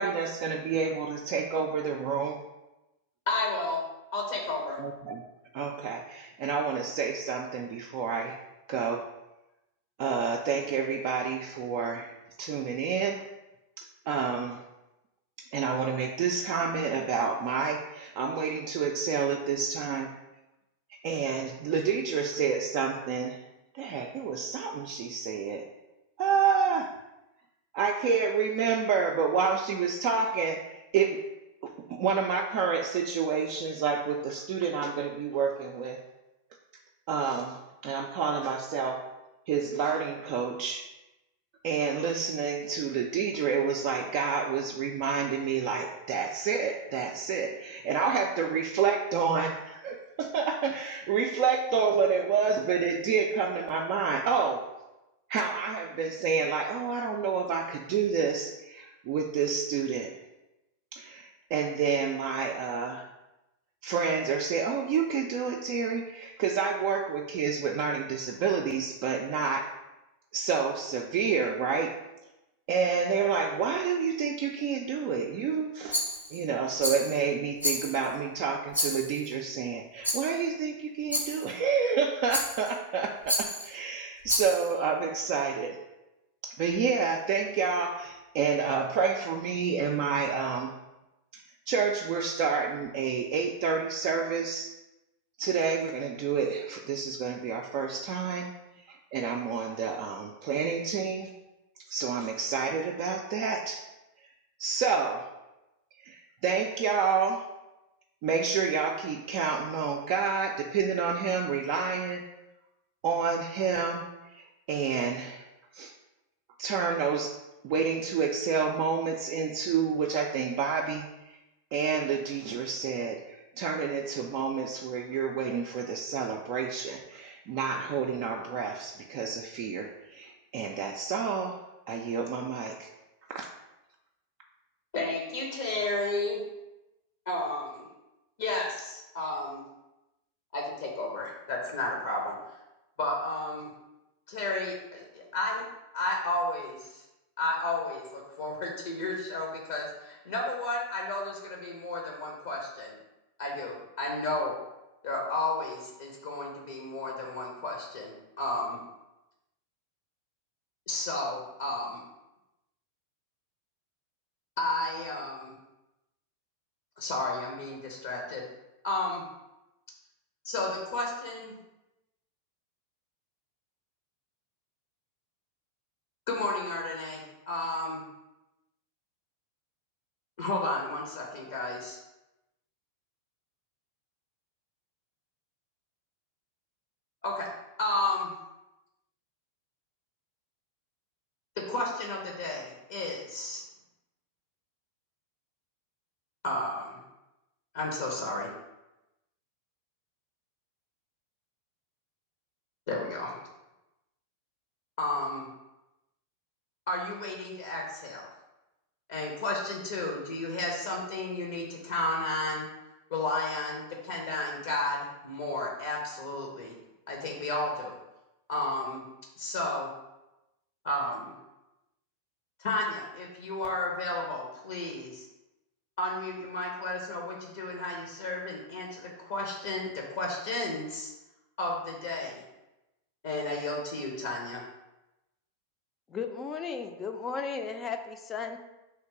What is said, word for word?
that's going to be able to take over the room? I will. I'll take over. Okay. Okay. And I want to say something before I go. Uh, thank everybody for tuning in. Um, and I want to make this comment about my, I'm waiting to excel at this time. And Ladidra said something. Dang, it was something she said. Ah, I can't remember. But while she was talking, it one of my current situations, like with the student I'm going to be working with, um, and I'm calling myself his learning coach. And listening to Ladidra, it was like God was reminding me, like, that's it, that's it. And I'll have to reflect on reflect on what it was, but it did come to my mind. Oh, how I have been saying, like, oh, I don't know if I could do this with this student. And then my uh friends are saying, oh, you could do it, Terry, because I work with kids with learning disabilities, but not so severe, right? And they were like, why do you think you can't do it? You, you know, so it made me think about me talking to Ladidra saying, why do you think you can't do it? So I'm excited. But yeah, thank y'all. And uh, pray for me and my um, church. We're starting a eight thirty service today. We're going to do it. This is going to be our first time. And I'm on the um, planning team. So I'm excited about that. So thank y'all. Make sure y'all keep counting on God, depending on Him, relying on Him, and turn those waiting to excel moments into, which I think Bobby and Ladidra said, turn it into moments where you're waiting for the celebration, not holding our breaths because of fear. And that's all. I yield my mic. Thank you, Terry. Um, yes, um, I can take over. That's not a problem. But um, Terry, I I always I always look forward to your show because number one, I know there's going to be more than one question. I do. I know there always is going to be more than one question. Um, so um, I um, sorry, I'm being distracted. Um, so the question. Good morning, Ardenae. Um, hold on one second, guys. Okay. Um, the question of the day is, um, I'm so sorry. There we go. Um, are you waiting to exhale? And question two, do you have something you need to count on, rely on, depend on God more? Absolutely. I think we all do. Um, so, um, Tanya, if you are available, please unmute your mic, let us know what you do and how you serve, and answer the question, the questions of the day. And I yield to you, Tanya. Good morning. Good morning and happy Sunday.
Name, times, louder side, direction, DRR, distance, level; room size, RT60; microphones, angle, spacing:
voice 1, 0.0-2.4 4.8-5.2 5.5-8.4 8.7-9.0 10.0-13.2 13.8-14.6 15.5-20.1 21.0-23.4 23.7-25.7 26.2-26.9 27.7-31.2 31.6-36.0 37.1-37.6 37.8-39.0 39.5-40.8 41.6-54.7 55.3-60.1 60.9-63.1 63.8-69.7 70.3-71.9 72.7-76.0 76.3-85.8 86.4-90.7 91.3-91.4 91.7-94.7 95.4-98.5 98.9-101.3 101.9-103.8 104.6-105.3 106.0-107.4 108.2-112.2 113.0-115.5 115.7-115.9 116.6-117.3 117.6-121.4 121.7-131.6 131.9-132.9 133.3-133.5, right 6 dB, 45° right, 1 dB, 0.3 m, -29 dB
voice 2, 3.3-3.8 4.1-4.8 134.9-136.4 137.3-137.9 138.4-139.6 140.5-142.4 143.0-143.7 144.3-145.6 145.9-147.0 147.4-153.0 153.4-154.5 155.0-158.8 160.9-162.0 164.6-165.5 167.0-168.4 168.8-169.2 170.4-171.6 176.3-178.0 180.4-182.0 187.2-187.5 187.8-188.4 191.6-193.6 196.4-197.0 197.7-198.5 202.9-203.4 205.0-205.5 206.9-208.2 209.1-212.7 213.1-216.7 217.1-217.9 218.5-219.0 219.4-219.9 220.8-221.3 222.6-225.3 226.0-231.1 231.6-232.4 233.2-234.6, left 2 dB, 55° left, 0 dB, 0.7 m, -32 dB
Rattle, 75.9-76.4 76.8-77.2 77.6-78.1 78.7-79.3 80.0-80.4 81.1-81.5 82.3-82.7 83.3-83.7 84.2-84.7, left 1 dB, 85° left, 0.9 m, -30 dB
voice 3, 236.1-238.6, left 5 dB, 25° left, 6 dB, 0.4 m, -35 dB
3.2 x 2.8 x 4.5 m, 0.96 s
figure-of-eight pair, 90°, 0 cm